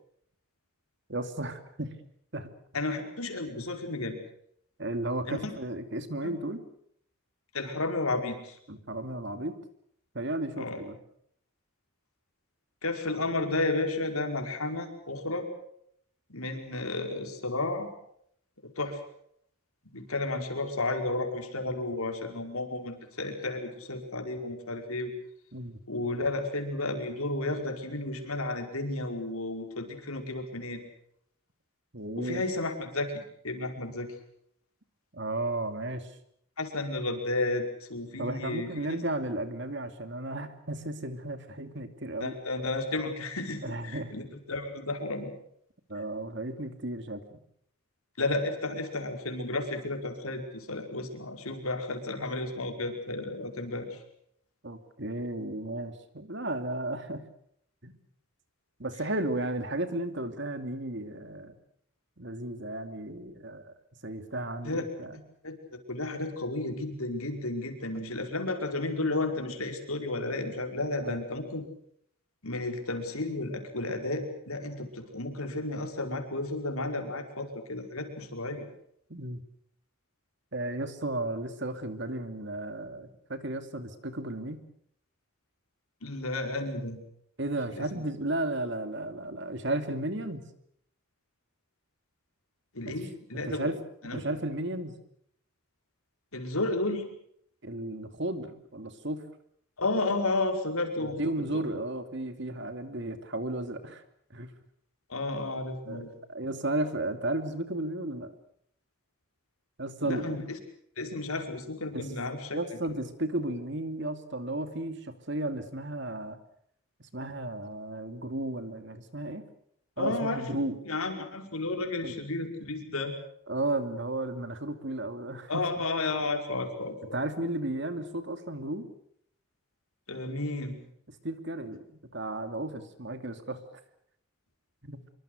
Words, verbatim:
يا اسطى. انا ما حبيتوش قوي بس هو فيلم جامد. اللي هو كان المهم، اسمه ايه بتقول؟ الحرامي والعبيط. الحرامي والعبيط. تهيألي شفته ده. اه. كف القمر ده يا باشا ده ملحمة أخرى من آه، الصراع. تحفة. بيتكلم عن شباب صعايدة وراحوا يشتغلوا عشان أمهم النساء تعبت وصرفت عليهم ومش عارف إيه. مم. ولا لا فيلم بقى بيدور وياخدك يمين وشمال عن الدنيا و- وتوديك فين وتجيبك منين. وفي ايه. هيثم أحمد زكي ابن أحمد زكي. اه ماشي. حسن الرداد طب احنا وفي ممكن في كذا. نرجع للأجنبي عشان أنا حاسس إن أنا فايتني كتير ده أوي. ده ده أنا أشتمك اللي أنت بتعمله ده حرام. آه، فايتني كتير شكلي. لا لا افتح افتح الفيلموجرافيا كده بتاعت خالد صالح واسمع شوف بقى خالد صالح عمل ايه واسمعه بجد آه، ما تنبهرش. أوكي ماشي. لا لا. بس حلو يعني الحاجات اللي أنت قلتها دي آه، لذيذة يعني. آه، سيفتها عندي لا لا وبتاع. حاجات كلها حاجات قوية جدا جدا جدا مش الافلام بقى بتاعت اليومين دول اللي هو انت مش لاقي ستوري ولا لاقي مش عارف لا لا ده انت ممكن من التمثيل والأك... والاداء لا انت بتت... ممكن الفيلم يأثر معاك ويفضل معلق معاك فترة كده حاجات مش طبيعية. مم. آه، يا اسطى لسه واخد بالي من آه، فاكر يا اسطى ديسبيكابل مي. لا انهي ده ايه ده مش عارف الاسم دي... لا لا لا لا لا لا مش عارف المينيونز. انت مش الايه لا انت ده مش عارف بص انت مش انا عارف المينيونز. الزرق دول. الخضر ولا الصفر. اه اه اه افتكرته فيهم افتكرته زر اه في في حاجات بيتحولوا ازرق. اه اه عارف عارف. يس عارف انت عارف ديسبيكابل مي ولا لا؟ يس لا انا ال- الاسم الاسم مش عارفه بس ممكن اكون اس عارف شكلا يس كده. ديسبيكابل مي يا اسطى اللي هو فيه الشخصيه اللي اسمها اسمها جرو ولا كان اسمها ايه؟ اه اه اسمها عارفه يا جرو. عم عارفه اللي هو الراجل الشرير الكبير ده. اه اللي هو مناخيره طويله قوي ده. اه اه اه عارفه عارفه انت عارفه. عارف مين اللي بيعمل صوت اصلا جرو؟ آه مين؟ ستيف كاريل بتاع ذا اوفيس مايكل سكوت.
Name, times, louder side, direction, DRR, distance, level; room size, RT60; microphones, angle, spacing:
voice 1, 1.1-1.9 2.3-2.5 4.8-6.6 8.7-9.6 10.1-11.0 25.5-25.8 31.9-32.4 35.1-36.1 38.2-42.4 43.6-44.1 45.9-47.4 54.6-57.2 57.8-57.9 58.8-61.6 62.2-63.7 64.0-65.2 71.0-71.2 79.1-79.4 80.5-84.6 87.4-90.4 92.9-93.0 93.4-93.8 94.1-94.9 97.6-99.3 101.0-104.0 104.3-104.5 105.9-108.3 109.8-110.4 111.9-112.1 112.5-116.4 117.0-119.5 120.0-120.8 122.0-122.1 123.5-125.8 127.1-128.9 131.2-133.6 134.8-135.1, right 1 dB, 55° right, 9 dB, 2.7 m, -34 dB
voice 2, 2.7-4.2 5.2-5.6 6.2-6.3 7.5-8.6 10.6-10.8 12.8-15.5 16.3-17.9 18.6-19.0 19.9-25.1 25.9-30.8 32.2-34.1 36.6-39.0 42.2-45.3 48.2-54.0 64.6-64.8 65.4-71.7 72.4-78.7 86.0-87.0 87.7-87.9 92.7-93.7 94.0-94.2 96.3-97.1 99.8-101.2 101.5-101.7 105.1-106.1 110.0-110.6 111.0-112.6 120.0-120.5 120.9-123.1 125.5-127.2 130.1-130.8, left 2 dB, 90° left, 4 dB, 5.2 m, -32 dB
26.5 x 24.0 x 6.6 m, 0.68 s
head